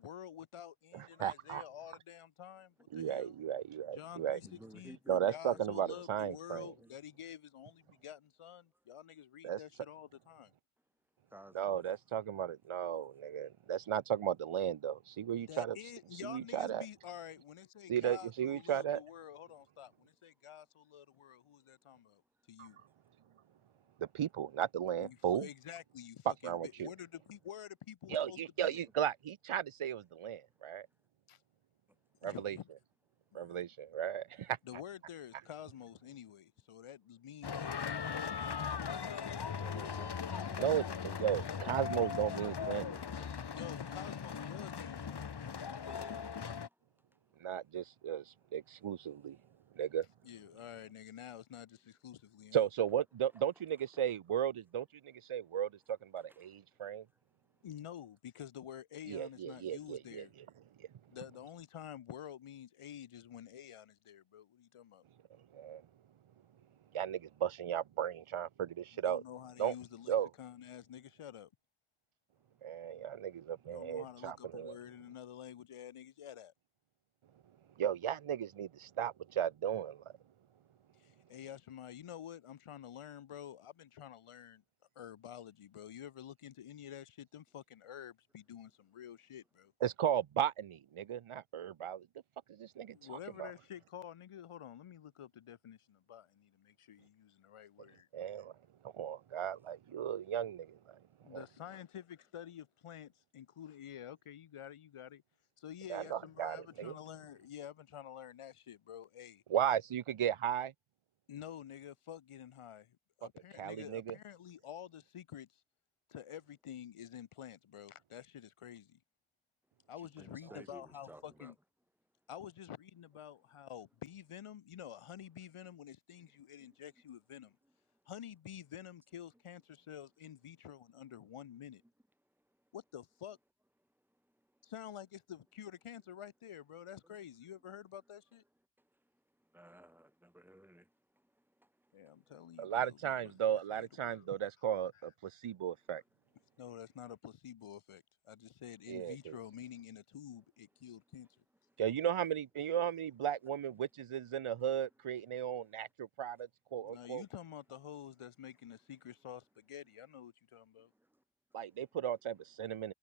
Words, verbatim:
world without end in Isaiah all the damn time? What the You right, hell? you right, you right, John you three right. sixteen, for No, that's God talking so about a loved the time world frame. that he gave his only begotten son. Y'all niggas read That's that t- shit all the time. no, that's talking about it. No, nigga, that's not talking about the land though. See where you try That to is, see where y'all you try niggas that. be, all right, when they say See that? God See so where you try loved the that? world, hold on, stop. When they say God so loved the world, who is that talking about to you? The people, not the land. You fu- Fool. exactly, you Fuck fucking around bit. with you. Where, do the pe- where are the people Yo, supposed you, to yo, be you, at? Glock. He tried to say it was the land, right? Revelation, Revelation, right? The word there is cosmos anyway, so that means planet. No, it's yo. Cosmos don't mean planet. Yo, cosmos does mean planet. Not just uh, exclusively, nigga. Yeah, all right, nigga. Now it's not just exclusively. Huh? So, so what? Don't, don't you niggas say world is? Don't you niggas say world is talking about an age frame? No, because the word Yeah, aeon is yeah, not yeah, yeah, used yeah, there. yeah, yeah. The the only time world means age is when aeon is there, bro. What are you talking about? Uh, y'all niggas busting y'all brain trying to figure this shit Don't out. know how to Don't use the yo, lexicon, ass nigga. Shut up. man. Y'all niggas up in Don't know here how to look up chopping a it up. word in another language, ass nigga. Shut up. Yo, y'all niggas need to stop what y'all doing, like. Hey, Yashima, you know what? I'm trying to learn, bro. I've been trying to learn herbology, bro. You ever look into any of that shit? Them fucking herbs be doing some real shit, bro. It's called botany, nigga, not herbology. The fuck is this nigga talking Whatever about? That shit called, nigga. Hold on, let me look up the definition of botany to make sure you're using the right word. Man, like, come on, God, like you're a young nigga, like. The on. scientific study of plants, including yeah, okay, you got it, you got it. So yeah, yeah, Yashima, I've been it, trying to learn. Yeah, I've been trying to learn that shit, bro. Hey, why? So you could get high? No, nigga, fuck getting high. Fucking Apparent, Cali, nigga, nigga. Apparently, all the secrets to everything is in plants, bro. That shit is crazy. I was just reading about how fucking. About. I was just reading about how bee venom. You know, a honey bee venom. When it stings you, it injects you with venom. Honey bee venom kills cancer cells in vitro in under one minute. What the fuck? Sound like it's the cure to cancer right there, bro. That's crazy. You ever heard about that shit? Nah, never heard it. Yeah, I'm telling you. A lot bro. of times, though, a lot of times, though, that's called a placebo effect. No, that's not a placebo effect. I just said in yeah, vitro, cause... meaning in a tube, it killed cancer. Yeah, you know how many, you know how many black women witches is in the hood creating their own natural products, quote unquote. Now you talking about the hoes that's making the secret sauce spaghetti? I know what you talking about. Like they put all type of cinnamon.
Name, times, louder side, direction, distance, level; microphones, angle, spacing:
voice 1, 0.0-3.3 3.9-10.5 15.4-22.2 22.5-22.8 25.0-28.8 31.3-31.4 32.2-32.7 33.3-33.6 34.6-38.5 43.5-45.3 50.2-52.6 57.6-60.3 61.1-65.0 68.9-71.5 73.7-76.5 81.0-84.6 84.9-89.7 92.8-98.1 101.2-105.2 105.6-109.4 111.3-115.6 116.1-119.0 119.9-121.5 122.3-127.6 128.1-131.8 132.7-133.4 134.6-138.4 141.9-143.3 143.7-144.3 146.6-151.4 156.8-160.9, left 10 dB, 80° left, 1.4 m, -49 dB
voice 2, 0.9-1.6 2.9-4.4 5.1-6.7 9.4-9.6 11.5-15.8 16.2-16.8 17.9-19.0 22.6-22.7 24.0-25.5 26.4-26.9 28.1-30.9 32.2-32.6 33.3-34.6 40.6-40.8 41.2-42.9 47.4-49.4 49.7-50.1 52.5-57.0 59.1-60.2 65.5-65.8 66.9-69.2 69.6-69.7 70.1-70.3 72.6-74.8 77.8-80.0 89.8-92.1 92.5-93.0 93.4-93.5 98.1-98.5 98.9-101.0 101.3-101.4 105.9-106.9 109.5-110.7 113.6-114.1 142.6-146.0 148.9-149.3 151.8-157.2 161.5-162.9, right 9 dB, 80° right, 1.3 m, -35 dB
voice 3, 4.4-6.1 6.5-7.0 8.7-8.9 11.2-11.9 13.0-13.2 20.4-20.5 21.1-21.8 22.0-22.5 22.8-23.9 28.7-28.9 30.4-31.1 31.9-32.2 33.5-33.6 39.3-41.9 42.3-43.6 44.0-44.2 45.5-47.9 48.4-49.9 53.3-53.6 53.9-54.0 55.4-55.5 56.2-57.7 66.7-67.0 72.3-73.4 77.5-77.8 80.6-81.4 99.1-99.8 119.8-121.5 122.0-122.3 126.1-126.3 126.6-126.8 127.4-128.1 131.1-131.2 132.2-132.8 133.8-134.7 137.0-137.2 138.8-142.8 145.8-146.6 150.9-151.3 151.6-151.8 154.3-154.7 155.3-155.9 156.2-156.5 156.9-157.2 160.9-161.2 161.5-162.0 162.6-162.9, equal, 5° right, 5.8 m, -61 dB
sound 1, 37.4-46.7, left 6 dB, 55° left, 1.6 m, -39 dB
cardioid pair, 55°, 50 cm